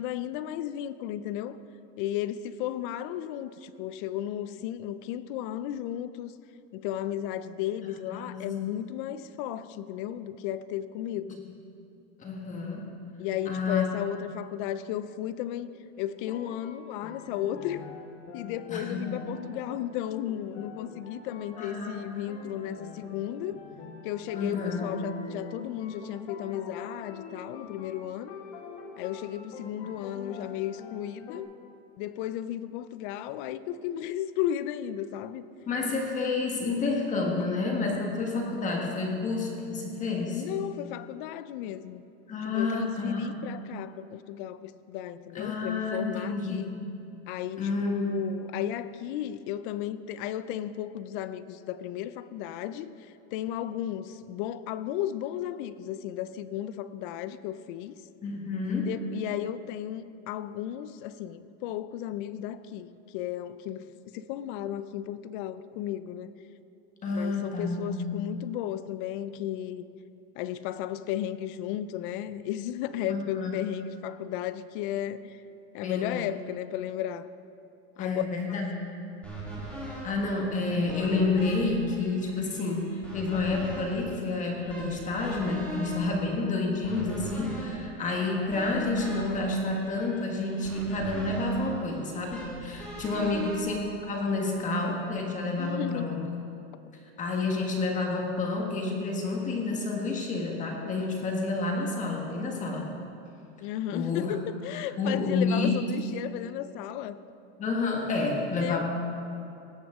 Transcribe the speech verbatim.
ainda mais vínculo, entendeu? E eles se formaram juntos, tipo, chegou no, cin- no quinto ano juntos, então a amizade deles lá é muito mais forte, entendeu? Do que a que teve comigo. E aí, tipo, Ah, essa outra faculdade que eu fui também, eu fiquei um ano lá nessa outra, e depois eu vim para Portugal, então não consegui também ter esse vínculo nessa segunda, que eu cheguei, o pessoal já, já todo mundo já tinha feito amizade e tal no primeiro ano. Aí eu cheguei pro segundo ano já meio excluída. Depois eu vim para Portugal, aí que eu fiquei mais excluída ainda, sabe? mas você fez intercâmbio, né? Mas não foi faculdade, foi o curso que você fez? Não, foi faculdade mesmo. Tipo, eu Ah, tá. transferi pra cá, pra Portugal, pra estudar, entendeu? Pra me Ah, formar aqui. entendi. Aí, Hum, tipo, aí aqui eu também, te... aí eu tenho um pouco dos amigos da primeira faculdade, tenho alguns bom, alguns bons amigos assim da segunda faculdade que eu fiz. E, de... uhum. e aí eu tenho alguns, assim, poucos amigos daqui, que é um- que me- se formaram aqui em Portugal comigo, né? Mas Ah, são tá. pessoas, tipo, muito boas também, que a gente passava os perrengues junto, né? Isso, a época do Aham. perrengue de faculdade, que é, é a melhor É, época, né, pra lembrar. é Agora, verdade. Ah, não, é, eu lembrei que, tipo assim, teve uma época ali, que foi a época do estágio, né, que a gente tava bem doidinhos, assim, aí pra gente não gastar tanto, a gente, cada um levava uma coisa, sabe? Tinha um amigo que sempre comprava um Nescau, ele já levava pronto. Aí a gente levava pão, queijo, presunto e ainda sanduicheira, tá? Daí a gente fazia lá na sala, dentro da sala. aham. O, o, o Fazia, levava misto, sanduicheira pra dentro da sala. aham, é, Meu levava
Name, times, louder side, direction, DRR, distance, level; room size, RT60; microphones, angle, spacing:
voice 1, 0.0-1.6 2.0-6.3 6.7-11.4 13.2-15.7 16.0-17.9 18.3-23.6 24.0-28.4 29.0-31.5 32.0-35.5 40.3-42.1 42.4-46.7 47.3-57.9 58.8-63.9 64.1-66.3 67.1-69.8 70.4-75.4 75.7-77.3 78.0-78.2 93.1-93.6 95.6-96.2 103.6-107.2 108.6-108.8, left 11 dB, 50° left, 14 dB, 0.6 m, -34 dB
voice 2, 8.1-8.5 12.2-12.8 13.5-13.9 18.7-19.1 21.6-22.7 24.3-24.9 35.7-40.4 42.3-43.5 45.3-46.8 47.6-48.2 58.2-58.9 67.0-68.0 73.1-73.6 75.8-76.3 78.0-78.8 80.0-82.9 83.1-96.2 97.2-102.9 103.9-104.3 104.7-105.8 107.6-108.8, left 3 dB, 25° left, 0 dB, 1.5 m, -29 dB
sound 1, 16.0-31.4, left 5 dB, 80° left, 1.7 m, -45 dB
sound 2, 79.2-94.5, right 1 dB, 5° left, 3.5 m, -41 dB
17.5 x 13.5 x 3.6 m, 2.6 s
supercardioid pair, 150°, 33 cm